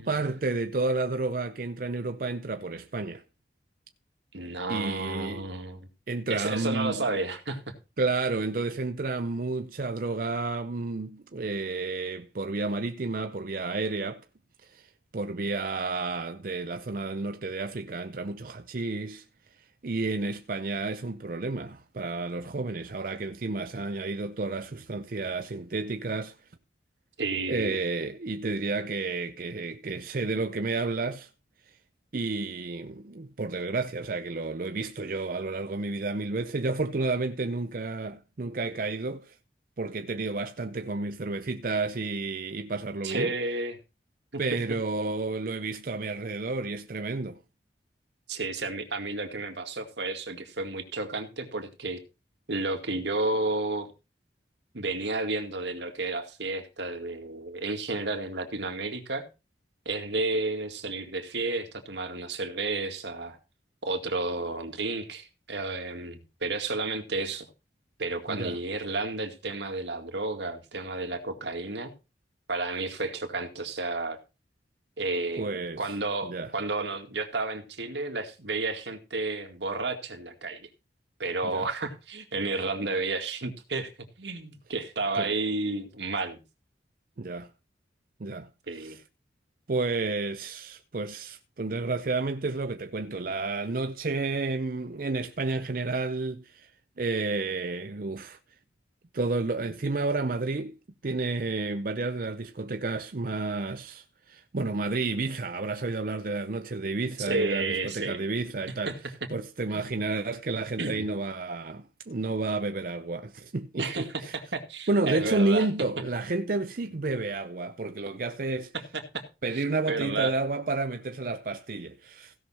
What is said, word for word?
Parte de toda la droga que entra en Europa entra por España. Y No. entra, Eso, eso no lo mm, sabía. claro, entonces entra mucha droga mm, eh, por vía marítima, por vía aérea, por vía de la zona del norte de África, entra mucho hachís. Y en España es un problema para los jóvenes, ahora que encima se han añadido todas las sustancias sintéticas. Sí. Eh, y te diría que, que- que sé de lo que me hablas y por desgracia, o sea que lo, lo he visto yo a lo largo de mi vida mil veces. Yo afortunadamente nunca, nunca he caído porque he tenido bastante con mis cervecitas y, y pasarlo bien, Sí. pero lo he visto a mi alrededor y es tremendo. Sí, sí, a mí, a mí lo que me pasó fue eso, que fue muy chocante porque lo que yo venía viendo de lo que era fiesta de, en general en Latinoamérica es de salir de fiesta, tomar una cerveza, otro drink, eh, pero es solamente eso. Pero cuando Ya. llegué a Irlanda, el tema de la droga, el tema de la cocaína, para mí fue chocante. O sea, eh, Pues cuando, ya, cuando no- yo estaba en Chile, la- veía gente borracha en la calle, pero ya. en Irlanda veía gente que estaba Cl- ahí mal. Ya, ya. Sí, Pues, pues, pues desgraciadamente es lo que te cuento. La noche en, en España en general, eh, uf, todo lo- encima ahora Madrid tiene varias de las discotecas más, bueno, Madrid, Ibiza, habrás oído hablar de las noches de Ibiza y de las sí, discotecas de sí. Ibiza y tal. Pues te imaginarás que la gente ahí no va, no va a beber agua. Bueno, de Es hecho verdad. miento, la gente sí bebe agua, porque lo que hace es pedir una botellita de ¿Verdad? agua para meterse las pastillas.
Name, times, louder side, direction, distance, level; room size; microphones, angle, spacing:
voice 1, 0.0-3.2 4.7-5.4 6.1-7.1 8.0-14.2 14.6-19.2 19.8-26.4 27.5-31.3 31.7-31.8 32.1-39.4 39.8-43.3 44.4-47.4 68.3-68.6 75.4-75.9 76.2-76.5 81.5-81.7 85.1-85.3 87.2-87.5 88.2-89.0 89.7-96.7 97.0-98.4 99.1-100.7 101.0-108.9 109.3-114.3 114.9-118.7 119.4-122.3, right 3 dB, 50° right, 0.6 m, -31 dB
voice 2, 4.3-5.9 6.3-7.7 27.2-27.8 43.0-43.8 44.3-44.4 48.3-52.0 52.5-53.9 54.7-59.2 59.9-63.4 63.8-67.5 68.0-71.9 72.5-74.2 75.0-80.7 81.2-83.9 84.2-86.4 88.7-89.0 107.2-108.2 108.9-109.0 109.7-109.8 110.8-111.1 113.8-115.7 118.7-119.2 119.5-120.3, right 3 dB, 80° right, 2.1 m, -31 dB
16.5 x 6.2 x 4.3 m
head